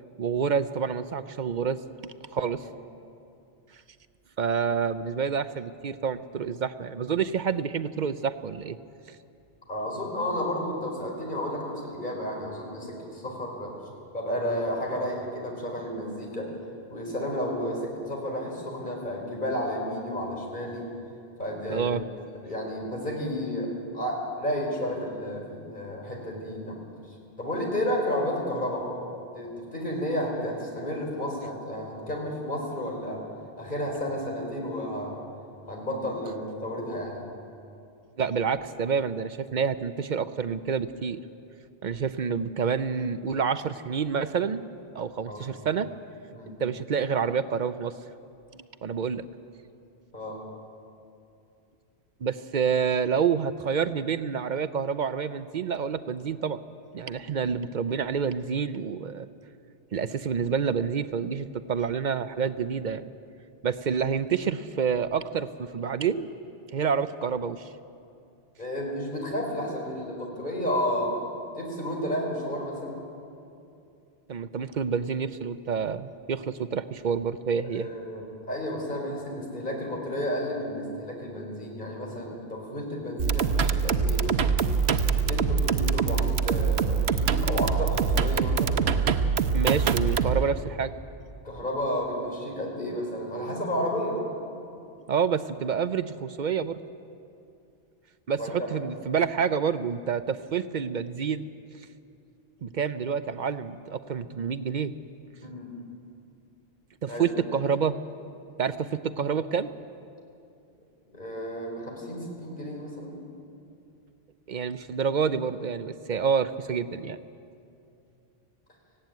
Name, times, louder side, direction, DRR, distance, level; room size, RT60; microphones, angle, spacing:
voice 1, 0.2-2.6 4.4-8.8 21.7-22.0 38.2-41.2 41.8-44.6 44.9-45.9 46.6-47.9 48.8-49.3 52.2-56.6 56.9-59.3 59.9-63.0 63.6-66.3 66.7-67.7 74.3-77.9 89.5-90.9 95.1-96.8 98.3-101.5 102.6-104.9 107.0-107.9 108.6-109.7 114.5-117.2, right 6 dB, 55° right, 13 dB, 0.7 m, -28 dB
voice 2, 9.7-13.7 14.1-16.4 16.9-17.8 18.1-20.9 21.4-21.9 22.4-23.7 23.9-26.8 27.4-28.9 29.3-33.2 33.6-35.2 35.7-37.2 45.3-45.4 46.3-46.5 50.1-50.4 68.6-71.1 71.5-73.0 77.6-84.6 85.1-88.8 91.4-94.2 98.4-98.8 105.4-105.7 107.1-107.6 111.1-113.1, equal, 50° left, -1 dB, 4.6 m, -32 dB
sound 1, 83.2-90.4, right 6 dB, 85° right, 1.1 m, -24 dB
18.0 x 16.0 x 9.3 m, 2.6 s
omnidirectional pair, 1.1 m